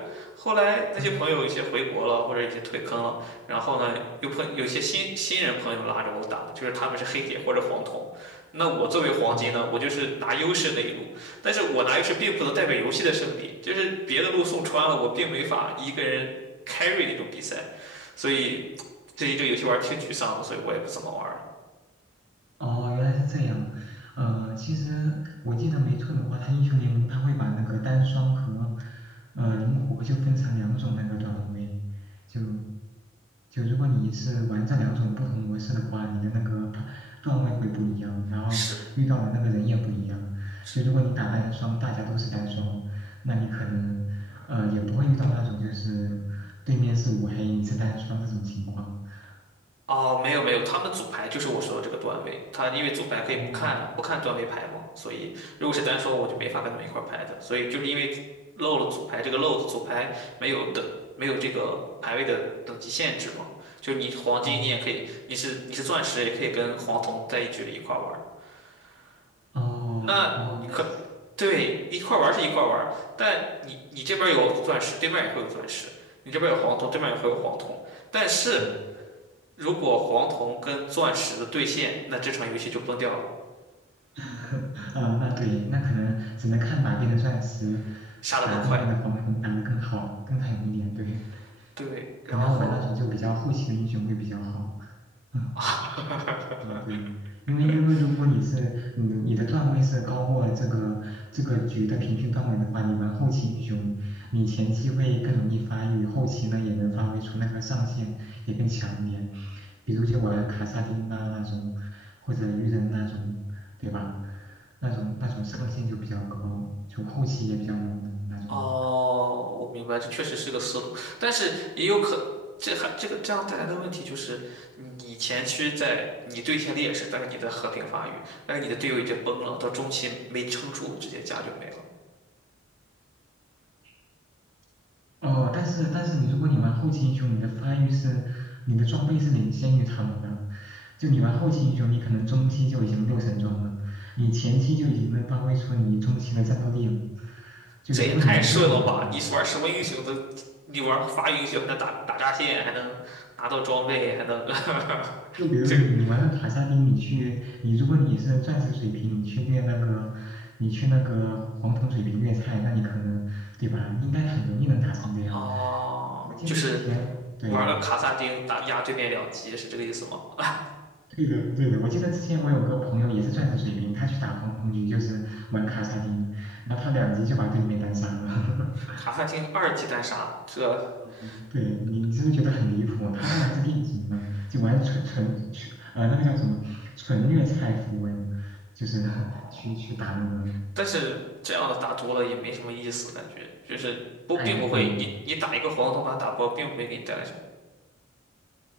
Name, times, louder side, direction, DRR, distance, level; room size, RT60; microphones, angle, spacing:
voice 1, 0.0-16.3 16.7-18.6 19.2-21.4 38.5-38.8 40.6-40.8 49.9-58.1 58.6-60.8 61.2-68.2 68.4-68.6 70.0-70.3 70.7-70.9 71.4-75.9 76.3-78.6 79.6-83.2 88.2-88.8 91.8-92.9 95.6-96.8 118.5-122.2 122.6-131.8 147.9-150.2 150.7-155.4 155.7-155.8 165.3-166.8 167.5-170.1 170.4-170.5 179.1-180.8 181.1-181.4 183.2-183.5 190.8-194.0 194.3-197.4, right 2 dB, 70° right, -1 dB, 2.2 m, -27 dB
voice 2, 22.6-31.7 32.3-32.6 33.5-49.3 53.4-53.7 64.4-64.7 69.5-70.8 78.6-78.8 84.2-91.5 92.3-94.9 95.3-95.5 96.6-97.1 97.5-118.5 135.2-149.2 155.4-165.8 166.2-167.1 167.4-167.6 171.2-179.1 181.0-190.5 194.3-195.0, equal, 85° right, -2 dB, 1.8 m, -26 dB
11.0 x 10.5 x 4.7 m, 1.2 s
head